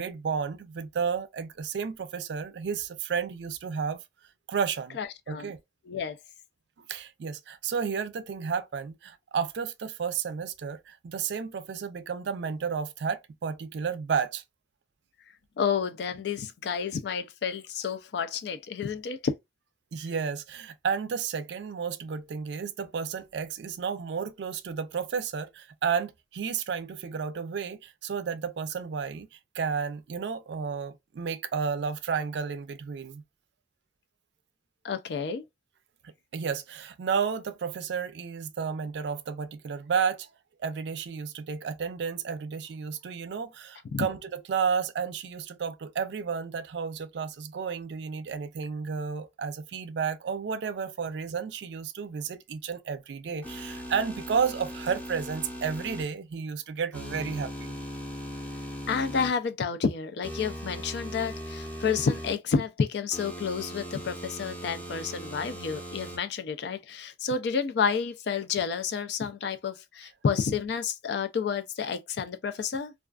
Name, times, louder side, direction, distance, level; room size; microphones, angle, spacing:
voice 1, 0.0-4.0 4.5-5.0 5.3-5.6 6.9-14.4 19.9-33.2 36.0-40.3 40.6-57.7, right 6 dB, 65° right, 0.4 m, -32 dB
voice 2, 4.9-5.5 5.8-6.2 15.6-19.3 34.8-35.4 43.9-44.1 58.9-72.9, left 6 dB, 65° left, 0.4 m, -30 dB
sound 1, 53.4-56.0 56.9-59.3 60.2-62.3 63.1-66.2, equal, 10° left, 0.6 m, -39 dB
2.4 x 2.3 x 2.3 m
head